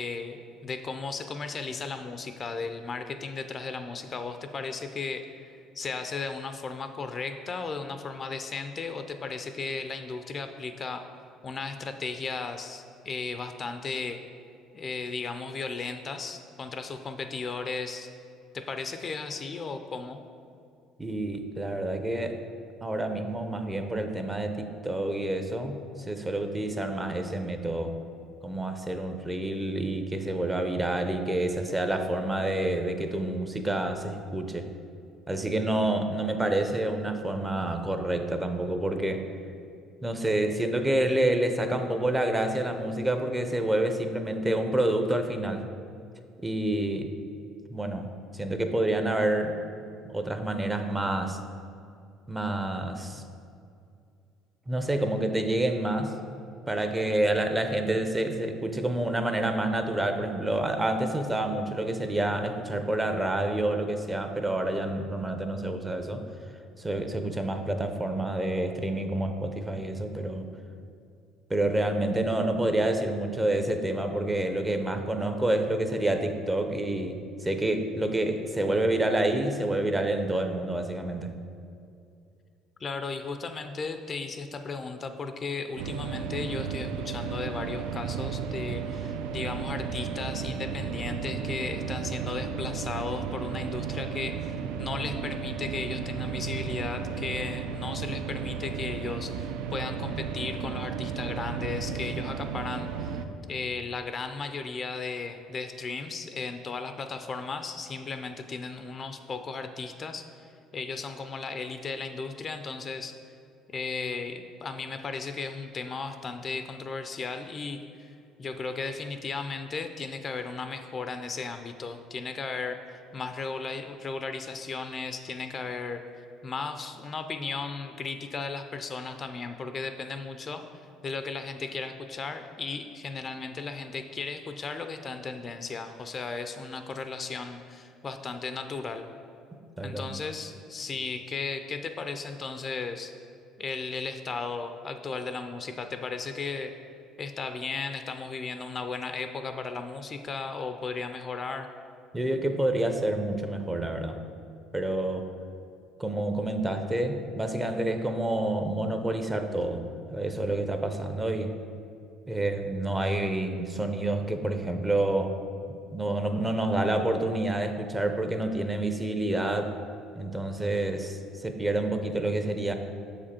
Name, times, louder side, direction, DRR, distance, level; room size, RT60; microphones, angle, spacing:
voice 1, 0.0-11.1 11.4-14.2 14.7-18.1 18.5-20.2 82.8-113.2 113.7-126.0 126.4-130.6 131.0-139.0 139.8-143.1 143.6-146.7 147.2-151.7, left 4 dB, 35° left, 7 dB, 0.4 m, -35 dB
voice 2, 21.0-22.4 22.8-25.8 26.1-28.0 28.4-34.7 35.3-39.3 40.0-45.6 46.4-47.1 47.7-49.6 50.0-51.4 52.3-53.2 54.7-56.2 56.7-66.2 66.8-70.5 71.5-81.3 139.8-140.2 152.1-154.2 154.7-155.3 156.0-161.6 162.3-165.4 165.9-169.7 170.2-172.7, right 1 dB, 15° right, 6 dB, 0.5 m, -28 dB
sound 1, 85.8-103.2, right 6 dB, 85° right, 0.3 m, -34 dB
6.6 x 5.0 x 4.2 m, 2.4 s
cardioid pair, 105°, 0 cm